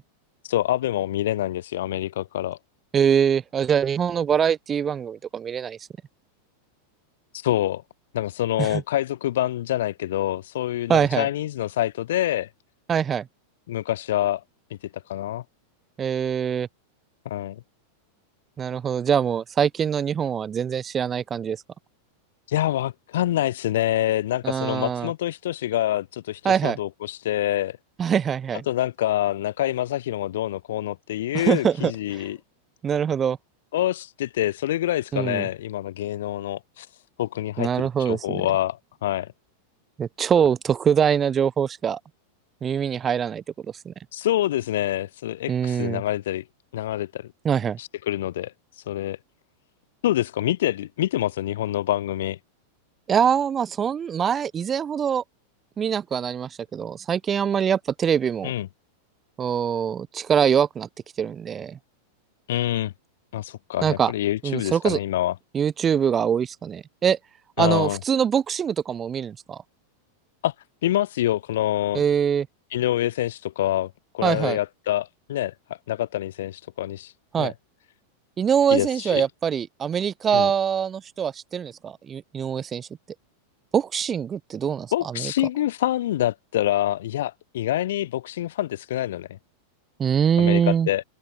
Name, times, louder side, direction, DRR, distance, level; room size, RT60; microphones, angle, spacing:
voice 1, 0.4-2.6 7.3-7.8 8.1-12.5 13.7-14.4 15.1-15.4 17.2-17.6 22.5-27.8 28.7-32.4 33.7-36.9 37.2-39.3 44.1-46.4 46.7-47.3 47.8-48.5 48.9-49.2 50.0-52.4 58.4-58.7 62.5-62.9 63.3-65.3 67.6-68.0 70.4-70.5 70.8-72.0 72.7-75.5 75.9-77.1 77.4-77.5 78.7-79.2 80.3-80.5 84.9-89.4 90.4-91.0, left 13 dB, 60° left, 1.5 m, -26 dB
voice 2, 2.9-5.8 8.6-8.8 10.9-11.3 12.9-13.3 16.0-16.7 18.6-21.6 24.4-25.1 26.4-26.8 28.0-28.6 31.3-32.2 32.8-33.4 35.1-35.5 37.6-38.4 40.0-42.0 42.6-43.4 43.8-43.9 45.5-46.0 47.4-47.8 53.1-55.2 55.8-58.5 59.4-60.9 61.2-61.8 63.8-64.1 64.4-65.0 65.5-67.2 67.6-69.6 71.9-72.5 74.2-74.6 77.3-77.5 78.4-82.9 83.7-85.3 90.0-90.9, right 8 dB, 20° right, 4.6 m, -23 dB
open air
figure-of-eight pair, 90°, 0 cm